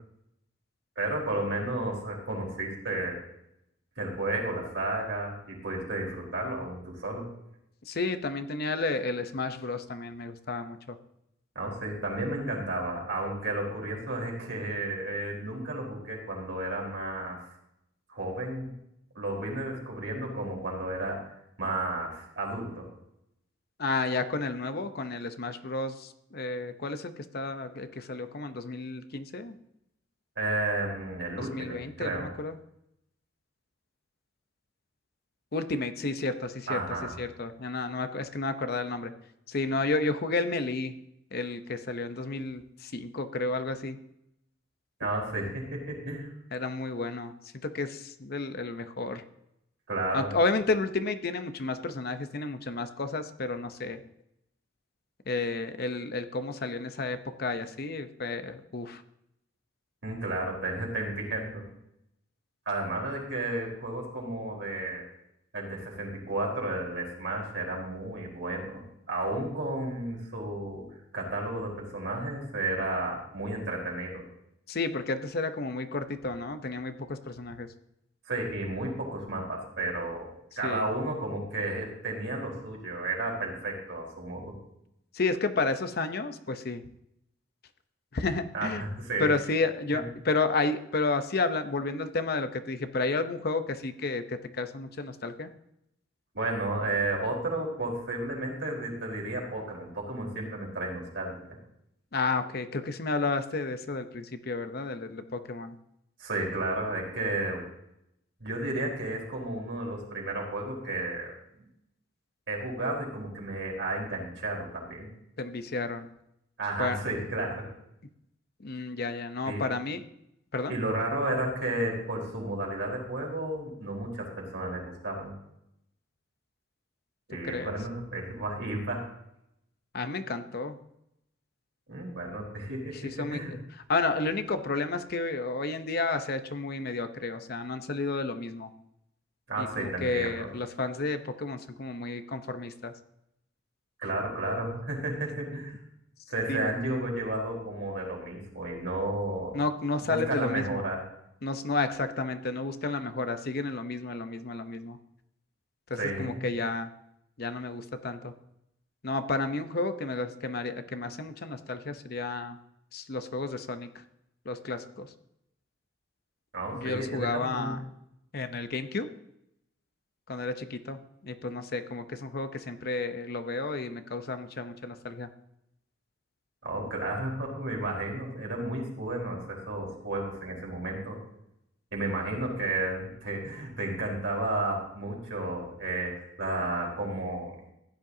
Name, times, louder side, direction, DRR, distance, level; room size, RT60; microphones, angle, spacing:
voice 1, 1.0-3.2 4.0-7.3 11.5-17.4 18.1-18.7 19.1-21.2 21.6-22.9 30.4-32.3 36.7-37.1 45.0-46.3 49.9-50.3 60.0-61.6 62.7-65.0 65.5-70.8 71.1-74.2 78.3-84.6 88.5-89.3 89.9-90.0 96.3-101.3 106.2-107.6 108.4-111.3 112.5-115.1 116.6-117.7 119.5-119.6 120.7-125.3 127.3-129.1 131.9-133.5 139.5-140.5 144.0-145.8 146.3-149.6 150.0-151.0 156.0-156.4 166.5-167.8 176.6-181.2 181.9-187.6, right 2 dB, 70° right, -2 dB, 4.1 m, -32 dB
voice 2, 7.9-11.0 23.8-29.5 31.5-32.5 35.5-36.8 37.2-39.1 39.5-40.9 41.3-44.0 46.5-47.3 47.6-49.2 50.1-54.0 55.3-59.0 74.7-77.7 80.6-80.9 85.1-86.8 88.1-88.9 89.2-95.5 102.1-105.8 115.4-116.1 116.8-117.0 118.6-120.0 120.5-120.8 127.4-127.7 129.9-130.8 132.9-133.4 133.9-138.7 139.6-142.9 146.5-146.7 149.5-150.8 151.4-155.0 155.9-156.9 157.4-158.3 159.0-162.6 162.9-163.9 164.5-165.1 166.8-167.8 168.3-169.1 170.3-175.3, left 3 dB, 55° left, 9 dB, 0.8 m, -31 dB
15.5 x 10.5 x 2.8 m, 0.78 s
head